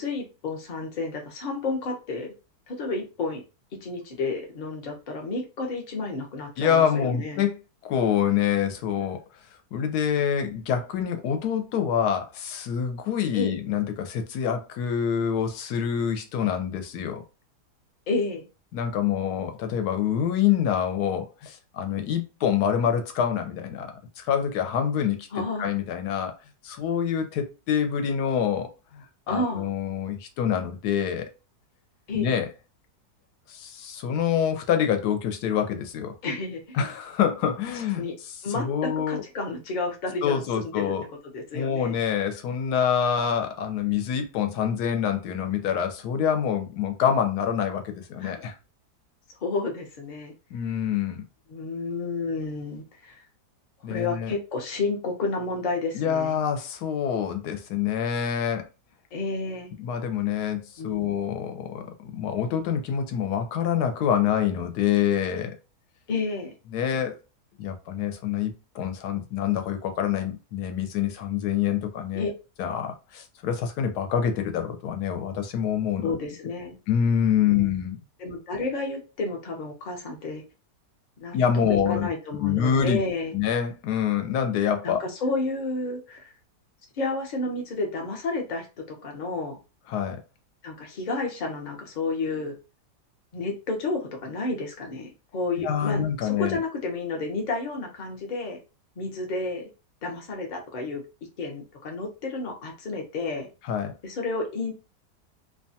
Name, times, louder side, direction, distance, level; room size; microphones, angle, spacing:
voice 1, 0.0-2.3 2.7-3.4 3.8-7.4 13.3-13.5 18.1-18.5 25.3-25.7 29.3-29.8 32.1-32.4 36.2-36.8 38.0-38.1 38.4-40.9 41.3-42.0 48.2-48.4 49.4-50.3 51.5-53.2 53.9-56.4 59.1-59.7 60.8-61.1 66.1-66.5 72.2-72.3 76.0-76.8 77.5-77.7 78.2-80.4 81.2-81.3 81.7-83.3 84.8-86.3 87.0-89.6 90.6-92.6 93.3-98.6 99.0-99.7 100.0-101.0 101.4-103.5 104.0-104.7, left 3 dB, 45° left, 0.6 m, -31 dB
voice 2, 6.6-9.2 9.7-17.2 18.7-25.3 25.6-26.4 26.6-31.3 32.1-32.5 33.5-36.1 36.7-38.0 38.5-39.2 40.2-41.0 41.5-48.5 50.5-51.2 53.8-54.3 55.9-58.7 59.8-65.6 66.7-67.2 67.6-72.3 72.6-76.2 76.9-78.0 81.3-82.1 82.4-83.0 83.3-85.0 89.9-90.2 95.6-96.6 103.6-103.9, left 8 dB, 80° left, 1.1 m, -26 dB
2.8 x 2.2 x 2.6 m
omnidirectional pair, 1.7 m